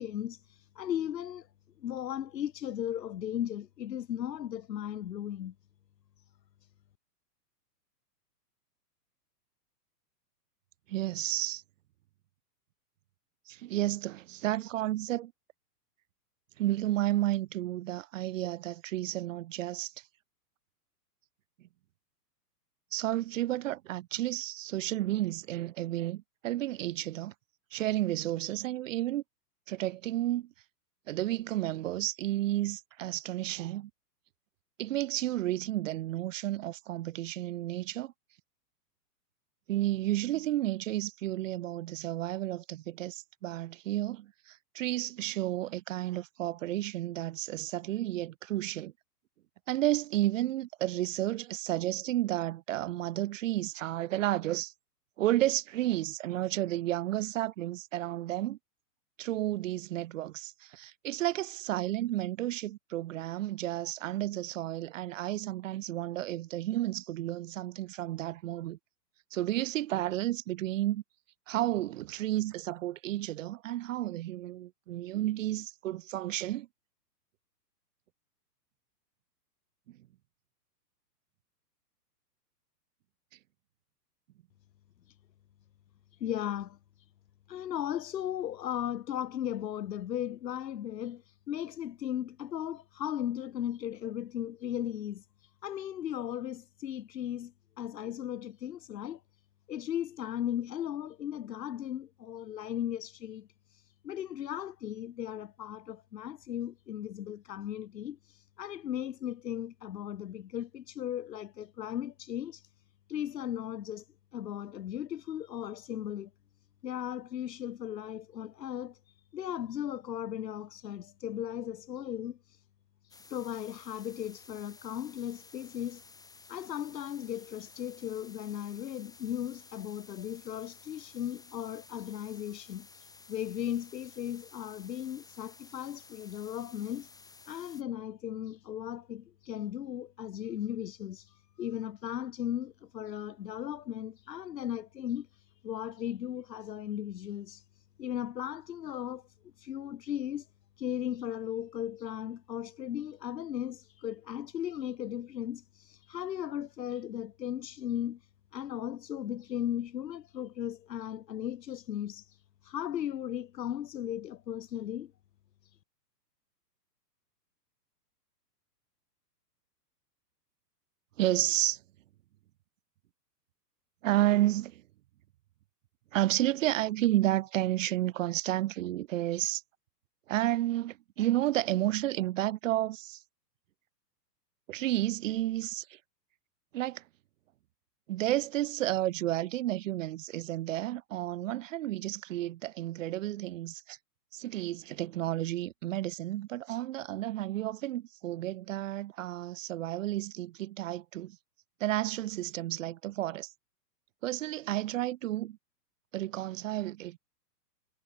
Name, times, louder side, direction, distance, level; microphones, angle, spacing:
voice 1, 0.0-1.5 1.8-5.5 85.1-85.2 86.2-86.8 87.5-99.2 99.7-112.7 113.1-114.1 114.3-116.3 116.8-122.6 123.0-126.0 126.4-137.1 137.5-150.5 150.8-158.2 158.5-165.1 165.6-165.8, left 11 dB, 90° left, 1.0 m, -37 dB
voice 2, 10.9-11.6 13.5-15.3 16.6-19.9 22.9-27.3 27.7-29.2 29.7-30.5 31.1-33.9 34.8-38.1 39.7-48.9 49.7-54.7 55.2-58.6 59.2-68.8 69.3-71.0 71.5-76.7 79.9-80.0 171.2-171.8 174.0-174.8 176.1-179.6 180.3-183.2 184.7-186.0 186.7-187.0 188.1-194.0 194.3-201.4 201.8-203.5 204.2-205.6 206.1-207.2, right 14 dB, 50° right, 0.9 m, -31 dB
sound 1, 123.1-137.8, left 4 dB, 5° left, 5.2 m, -55 dB
hypercardioid pair, 145°, 49 cm